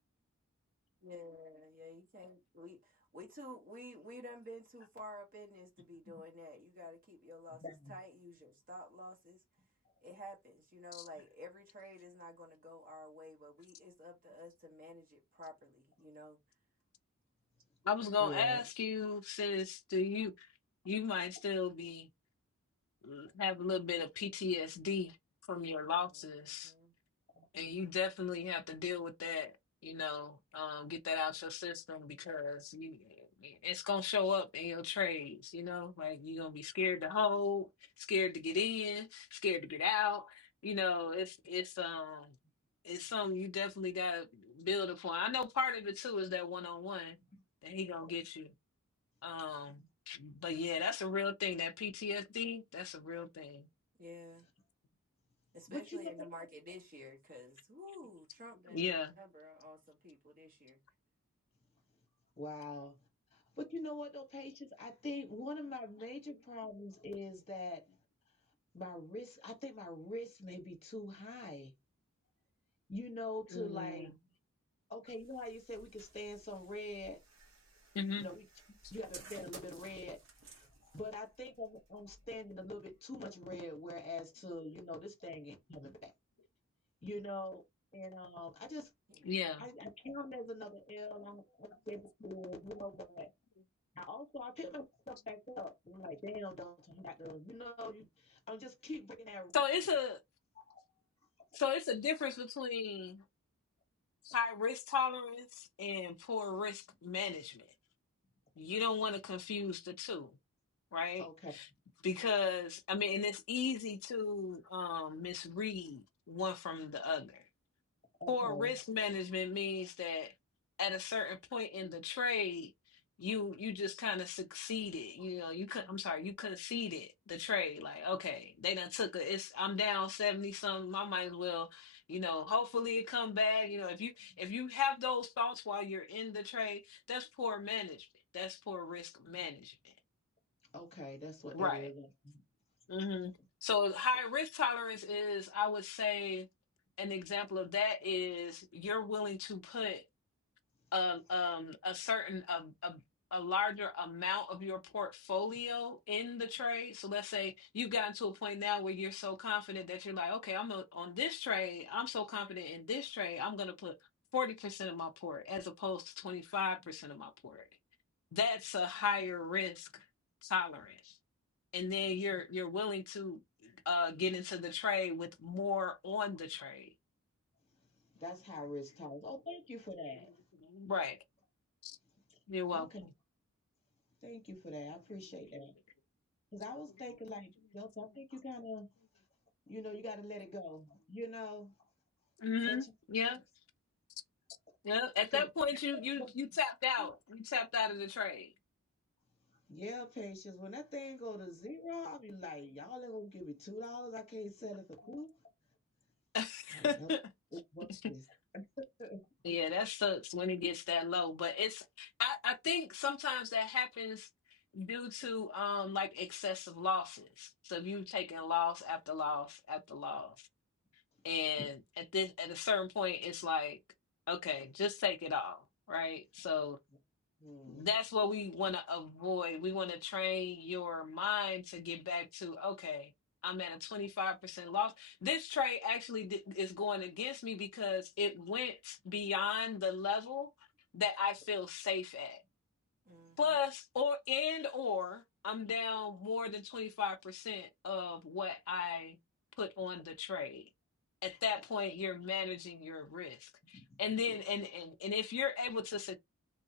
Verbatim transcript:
Yeah, yeah, you can't. We we too we we done been too far up in this to be doing that. You got to keep your losses tight. Use your stop losses. It happens, you know. Like every trade is not going to go our way, but we it's up to us to manage it properly. You know. I was gonna Yeah. ask you, since do you you might still be have a little bit of P T S D from your losses, Hmm. and you definitely have to deal with that. You know, um, get that out your system because you it's gonna show up in your trades. You know, like you're gonna be scared to hold, scared to get in, scared to get out. You know, it's it's um it's something you definitely gotta build upon. I know part of it too is that one on one that he gonna get you. Um, but yeah, that's a real thing. That P T S D, that's a real thing. Yeah. What you Especially in the market this year, because whoo, Trump done did Yeah. a number on some people this year. Wow. But you know what though, Patience? I think one of my major problems is that my risk, I think my risk may be too high, you know, to like, Mm. okay, you know how you said we could stand some red, you know, Hmm. we you got to stand a little bit of red. But I think I'm, I'm standing a little bit too much red, whereas to, you know, this thing ain't coming back, you know. And um, I just, Yeah. I, I count it as another L. I, I said it before, you know, but I also I pick myself back up. I'm like, damn, don't you got to, you know, you, I'm just keep bringing that. So it's a so it's a difference between high risk tolerance and poor risk management. You don't want to confuse the two, right? Okay, Because I mean, and it's easy to um misread one from the other. Poor okay, risk management means that at a certain point in the trade, you you just kind of succeeded. You know, you could I'm sorry, you conceded the trade. Like, okay, they done took a it's I'm down seventy something. I might as well, you know, hopefully it come back. You know, if you if you have those thoughts while you're in the trade, that's poor management. That's poor risk management. okay. That's what that Right. is. Hmm. So high risk tolerance is, I would say, an example of that is you're willing to put um, um, a certain a, a a larger amount of your portfolio in the trade. So let's say you've gotten to a point now where you're so confident that you're like, okay, I'm a, on this trade. I'm so confident in this trade. I'm going to put forty percent of my port as opposed to twenty-five percent of my port. That's a higher risk tolerance. And then you're you're willing to uh, get into the trade with more on the trade. That's high risk tolerance. Oh, thank you for that. Right. You're Okay, welcome. thank you for that. I appreciate that. Because I was thinking like, Delta, I think you kind of, you know, you got to let it go. You know, Hmm. such. Yeah. Yeah. At that point, you you you tapped out. You tapped out of the trade. Yeah, Patience. When that thing go to zero, I'll be like, y'all ain't gonna give me two dollars. I can't sell it for two. Like, no, it's worth this. Yeah, that sucks when it gets that low. But it's I, I think sometimes that happens due to um like excessive losses. So if you've taken loss after loss after loss. And at this at a certain point it's like, okay, just take it all, right? So Hmm. that's what we want to avoid. We want to train your mind to get back to, okay, I'm at a twenty-five percent loss. This trade actually di- is going against me because it went beyond the level that I feel safe at. Hmm. Plus, or and or I'm down more than twenty-five percent of what I put on the trade. At that point, you're managing your risk. And then and and, and if you're able to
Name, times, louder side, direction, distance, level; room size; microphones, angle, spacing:
voice 1, 1.0-7.6 7.9-9.4 10.0-16.4 26.5-26.9 27.3-27.5 54.0-54.5 55.5-60.8 89.1-89.3 243.0-243.6, left 1 dB, 40° right, 1.1 m, -52 dB
voice 2, 7.6-7.9 18.2-18.6 47.3-47.4 49.6-49.9 55.7-56.1 62.4-63.0 63.3-67.9 68.7-71.7 72.9-74.3 74.9-77.2 78.2-78.5 78.9-86.1 87.0-87.6 87.9-88.9 89.6-93.3 93.9-99.5 100.6-100.8 111.2-111.5 118.2-118.7 125.8-125.9 140.7-142.4 172.3-172.4 178.1-180.4 182.3-182.4 182.7-183.0 184.2-185.7 186.5-188.9 189.7-191.7 192.6-192.9 195.3-195.5 196.1-196.4 197.0-197.1 199.7-205.4 206.7-207.1 207.5-208.2 208.5-208.7 209.0-209.3 221.6-221.7 224.6-224.7 227.4-227.9 253.7-254.0 254.3-254.4, left 2 dB, 30° left, 1.0 m, -45 dB
voice 3, 17.8-20.5 20.8-22.1 23.0-25.2 25.5-26.7 27.5-29.5 29.8-37.7 38.0-42.3 42.8-47.2 47.6-48.5 49.2-49.8 50.1-53.7 58.7-59.1 73.5-74.1 77.9-78.3 89.2-89.7 99.5-100.2 101.5-103.2 104.2-107.7 108.6-110.3 110.9-111.3 111.5-111.7 112.0-117.4 118.3-120.3 120.8-122.7 123.2-138.1 138.3-139.9 141.5-141.9 142.9-143.3 143.6-146.5 147.0-150.0 150.9-153.0 153.3-164.0 164.3-167.7 168.3-170.0 170.4-171.1 171.7-176.9 180.6-181.2 181.8-182.0 182.5-183.1 192.4-193.4 194.8-198.5 206.3-207.2 209.4-214.3 214.7-220.5 221.2-223.8 224.3-226.8 227.7-233.1 233.4-240.5 240.9-242.4 243.4-249.2 249.6-250.7 251.2-256.2, left 6 dB, 70° left, 0.4 m, -36 dB
sound 1, 75.1-82.9, right 4 dB, 60° right, 1.1 m, -58 dB
3.1 x 2.7 x 2.8 m
head